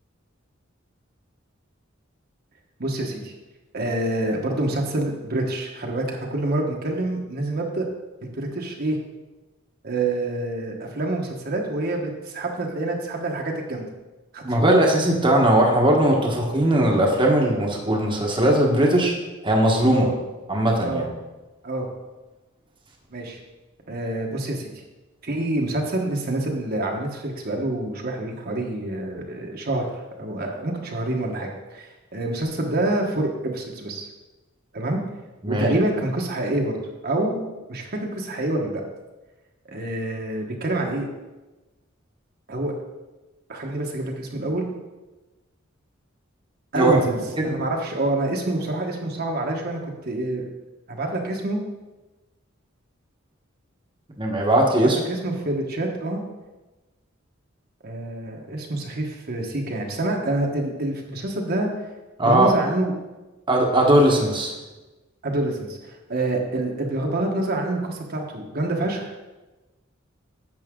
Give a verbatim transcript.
بص يا سيدي، آه برضه مسلسل بريتش. خلي بالك احنا كل مره بنتكلم لازم ابدا البريتش ايه، آه افلام ومسلسلات، وهي بتسحبنا تلاقينا تسحبنا الحاجات الجامده. خدت ما ده بالك؟ الأساسي بتاعنا، واحنا برضه متفقين إن الأفلام المس- والمسلسلات البريتش هي مظلومة عامة يعني. اه اه ماشي. آه بص يا سيدي، في مسلسل لسه نازل على نتفليكس بقاله شويه حلوين، حوالي آه شهر او ممكن شهرين ولا حاجه. آه، المسلسل ده فور ابيسودز بس. تمام. ماشي. وتقريبا كان قصه حقيقيه برضه، او مش فاكر قصه حقيقيه ولا لا. آه بيتكلم عن ايه هو؟ خليني بس اجيب لك اسمه الاول. هو امنزلز. انا ما اعرفش، اه انا اسمه بصراحه اسمه صعب عليا شويه. انا كنت آه، هبعت لك اسمه. لما يبعت لي هبعت لك اسم. اسمه في الشات. اه آه، اسمه سخيف سيكا يعني. بس انا آه، ال- المسلسل ده بغض النظر اه، عنه. ادوليسنس. ادوليسنس. بغض النظر عن القصه بتاعته جامده فشخ.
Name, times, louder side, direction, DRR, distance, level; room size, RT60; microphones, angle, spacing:
voice 1, 2.8-3.3 3.7-7.9 8.2-9.0 9.8-13.8 14.3-14.7 19.9-20.1 20.8-21.0 21.6-21.9 23.1-23.4 23.9-24.7 25.2-29.9 30.2-34.1 34.7-35.0 35.5-36.8 37.0-37.4 37.7-38.8 39.7-41.1 42.5-42.7 43.5-44.7 46.7-47.2 47.4-49.8 50.0-50.4 50.9-51.6 54.7-56.2 57.8-61.7 62.2-62.9 65.2-69.1, right 2 dB, 50° right, 0 dB, 1.3 m, -27 dB
voice 2, 14.4-19.1 19.4-20.1 20.5-21.0 35.4-35.7 46.7-47.0 47.4-47.5 54.2-55.0 62.2-62.6 63.5-64.5, right 1 dB, 25° right, -1 dB, 1.2 m, -19 dB
11.0 x 7.5 x 3.7 m, 1.1 s
head